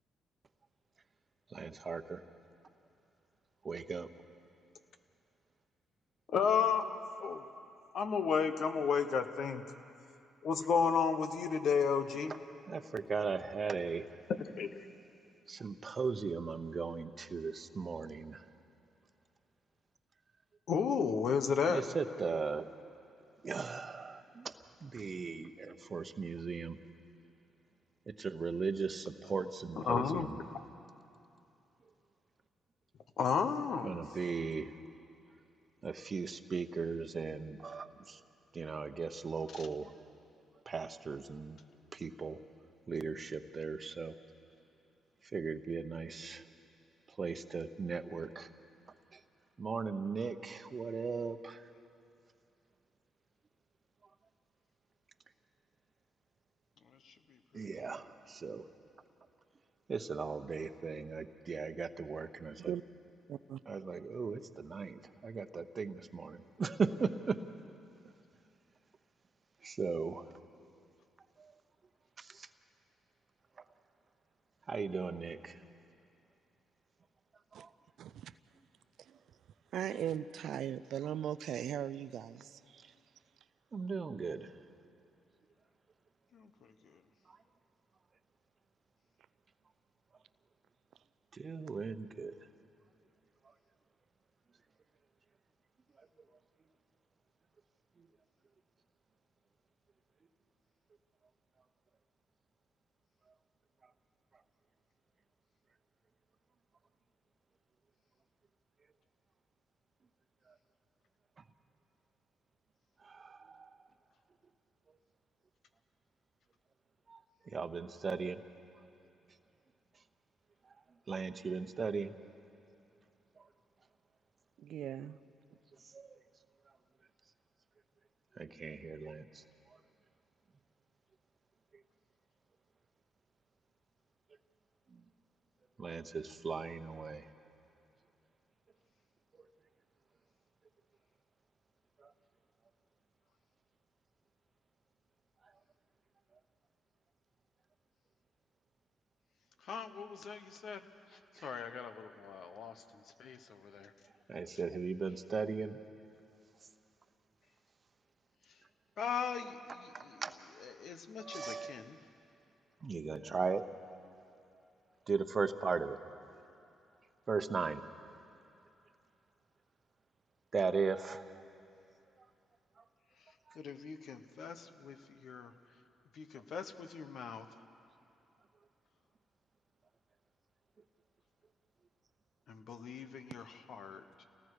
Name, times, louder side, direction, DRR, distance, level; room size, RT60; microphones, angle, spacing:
voice 1, 1.5-2.2 3.6-4.1 12.7-14.1 15.5-18.4 21.7-22.7 23.4-24.5 24.8-26.8 28.1-30.4 33.8-34.8 35.8-38.2 38.5-40.1 40.7-41.6 41.9-42.4 42.9-44.1 45.2-46.5 47.1-48.5 49.1-49.2 49.6-51.7 57.5-58.7 59.9-62.7 63.7-67.7 69.6-70.4 71.4-71.5 72.2-72.5 73.6-73.7 74.7-75.6 77.5-77.7 83.7-84.5 87.3-87.4 91.3-92.3 96.0-96.1 98.0-98.1 110.5-110.6 111.4-111.5 113.0-113.8 117.1-118.4 118.8-118.9 121.1-122.1 123.4-123.5 125.8-126.2 128.3-129.8 134.9-135.0 135.8-137.3 139.3-139.5 142.0-142.1 151.4-151.5 154.0-155.8 159.9-160.4 161.2-161.8 162.8-163.6 165.1-166.0 167.3-167.9 170.5-171.3 172.2-172.3 172.8-172.9 173.5-173.6, right 5 dB, 45° right, 10 dB, 1.0 m, -38 dB
voice 2, 6.3-7.5 7.9-9.6 10.4-12.3 14.4-14.9 20.7-21.8 29.9-30.3 33.2-34.0 56.8-58.0 86.3-87.0 149.6-150.9 151.1-153.9 159.0-160.2 160.6-162.0 173.5-175.5 176.1-177.5 182.5-184.0, left 6 dB, 70° left, 9 dB, 1.1 m, -34 dB
voice 3, 63.3-63.6 77.5-77.7 78.0-78.3 79.0-79.2 79.7-82.9 124.6-125.2, right 10 dB, 75° right, 15 dB, 0.5 m, -39 dB
29.0 x 18.5 x 4.9 m, 2.7 s
supercardioid pair, 65°, 0 cm